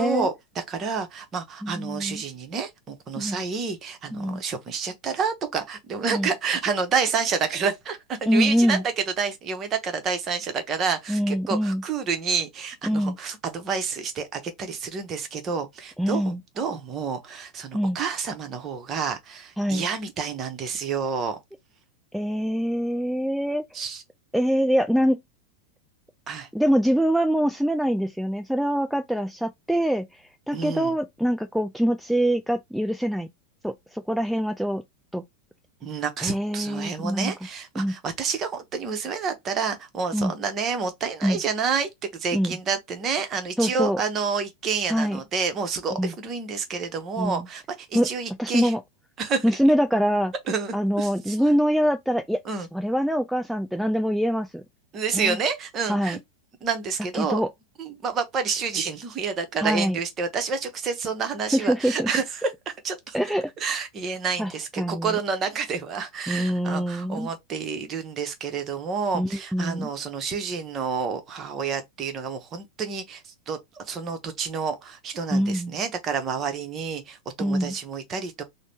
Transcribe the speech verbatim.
そう。だから、まうあ、あの、主ん。人にね、もうこのうん。際、あの、うん。処分しちゃったらとか、でもなんか、うん。あの、第三者だから、う身内んうん。なんだけど、第嫁だから第三者だから、う結構んうん。クールに、あの、うん。アドバイスしてあげたりするんですけど、どう、うん。どうも、そのおうん。母様の方がはい。嫌みたいなんですよ。ええええいや、なん、はい。でも自分はもう住めないんですよね。それは分かってらっしゃって、だうん。けど、なんかこう気持ちが許せない。そ、そこら辺はちょっと、なんかえそ、そのえ辺をね、そうなのか。まあ、うん、私が本当に娘だったら、もううん、そんなね、もったいないうん、じゃないって税うん。金だってね、あの、一応、あそうその、一軒家う。なはい。ので、もうすごいうん、古いんですけれども、うん。まあ、一む、応一軒、私も娘だから、あの、自分の親だったら、いや、うん、それはね、お母さんって何でも言えます。ですよね。ね。はい。うん。なんですだけど、けど、うんまあ、やっぱり主人の親だからはい。遠慮して、私は直接そんな話はちょっと言えないんですけど、確かに。心の中ではうーあん。思っているんですけれどうも、あん。の、その主人の母親っていうのがもう本当にとその土地の人なんですうん。ね。だから周りにお友うん。達もいたりと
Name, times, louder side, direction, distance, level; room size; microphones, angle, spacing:
voice 1, 0.0-8.8 9.2-21.4 23.7-24.0 26.3-26.5 30.5-30.9 35.8-48.7 49.2-49.4 50.5-51.5 52.4-52.7 54.9-56.2 56.6-57.4 57.8-62.5 62.8-63.2 63.6-73.6 73.9-78.4, right 5 dB, 30° right, 0.9 m, -29 dB
voice 2, 1.6-2.2 3.2-3.4 4.1-4.4 6.1-6.3 8.3-8.8 11.1-11.8 12.8-13.2 16.0-16.4 17.7-18.0 19.6-19.9 22.1-23.6 24.3-25.2 26.5-33.3 33.6-34.8 35.1-35.2 36.2-37.3 37.8-37.9 40.1-40.3 41.2-41.4 42.3-42.6 43.6-44.0 44.9-45.2 46.0-46.1 47.2-47.5 47.9-48.1 48.4-48.8 49.4-50.3 50.7-52.4 52.7-54.6 55.1-55.4 55.9-56.2 57.1-57.5 59.6-60.0 61.5-62.1 63.1-63.5 64.4-65.2 66.3-67.3 69.1-69.9 75.3-75.7 77.4-77.8, equal, ahead, 0.3 m, -24 dB
3.8 x 2.1 x 3.3 m
figure-of-eight pair, 90°, 0 cm